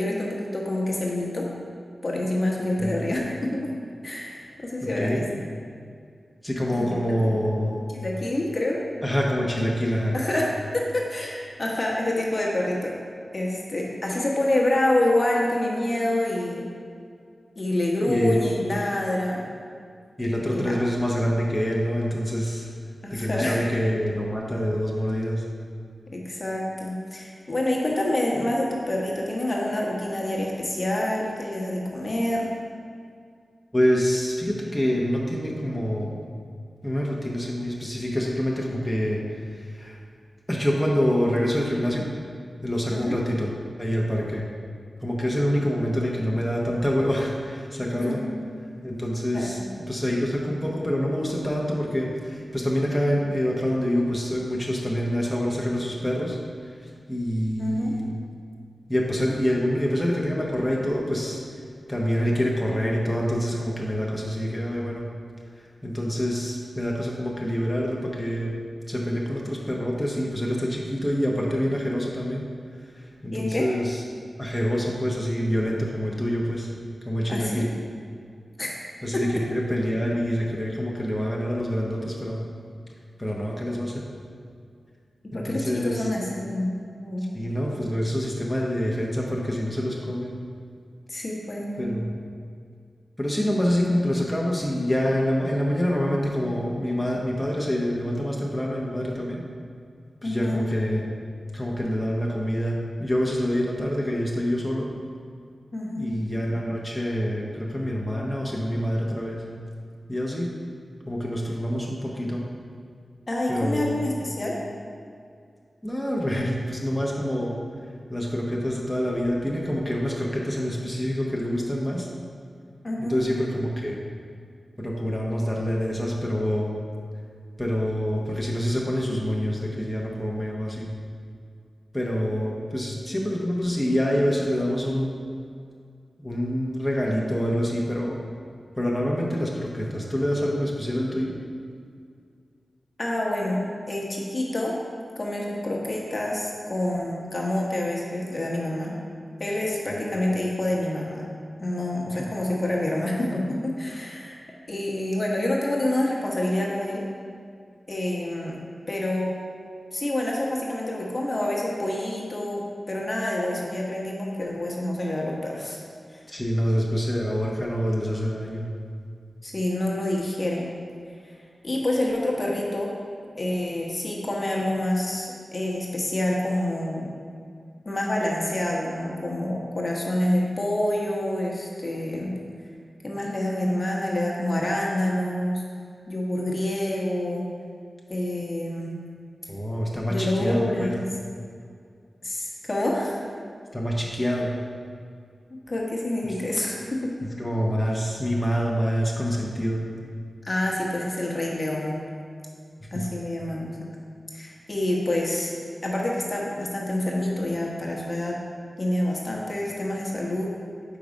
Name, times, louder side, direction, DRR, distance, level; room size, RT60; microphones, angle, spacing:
voice 1, 0.0-1.5 2.0-3.7 4.0-5.2 6.7-7.4 7.9-8.8 10.1-10.5 10.7-12.9 13.3-16.7 17.6-19.5 20.5-20.7 23.0-23.6 26.1-32.5 42.9-43.2 47.9-48.5 49.3-49.6 57.6-57.9 73.2-73.6 77.3-77.7 78.6-78.7 79.1-79.2 85.2-86.7 87.0-87.2 91.1-91.9 100.2-100.6 105.7-106.1 113.3-114.6 122.8-123.2 143.0-144.7 145.2-148.9 149.4-151.3 151.6-154.4 154.7-157.0 157.9-158.6 158.9-159.3 159.9-165.8 166.1-166.2 169.4-170.7 171.2-171.3 171.6-172.9 173.4-177.1 177.8-182.3 183.0-185.6 186.1-187.5 188.1-189.0 190.1-191.0 192.2-193.2 195.7-197.1 200.4-202.0 202.9-203.7 204.3-208.4 208.8-210.5, left 1 dB, 45° left, -3 dB, 1.1 m, -27 dB
voice 2, 4.8-5.3 6.4-7.8 9.0-10.1 18.0-18.4 20.2-22.7 23.1-25.4 33.7-36.1 36.8-40.0 40.5-42.1 42.6-43.5 43.8-44.4 45.0-48.2 48.8-49.6 49.9-56.4 56.6-58.1 58.9-61.4 61.9-65.1 65.6-68.5 68.9-72.4 72.9-74.0 74.4-76.7 77.0-77.7 79.0-82.4 83.2-84.0 85.3-86.1 87.3-90.4 91.8-92.1 93.2-99.4 100.2-101.0 101.5-104.9 106.0-109.4 110.1-110.5 111.1-112.4 113.5-113.9 115.8-117.6 118.1-122.1 123.0-124.0 124.8-126.7 127.6-130.9 131.9-135.1 136.2-138.2 138.8-141.4 149.9-150.1 152.2-152.3 166.3-168.7 189.5-190.9 193.7-194.5 196.2-196.3 197.4-199.8 202.9-203.0, equal, 10° left, -3 dB, 0.9 m, -26 dB
4.9 x 3.9 x 5.2 m, 2.2 s
cardioid pair, 50°, 0 cm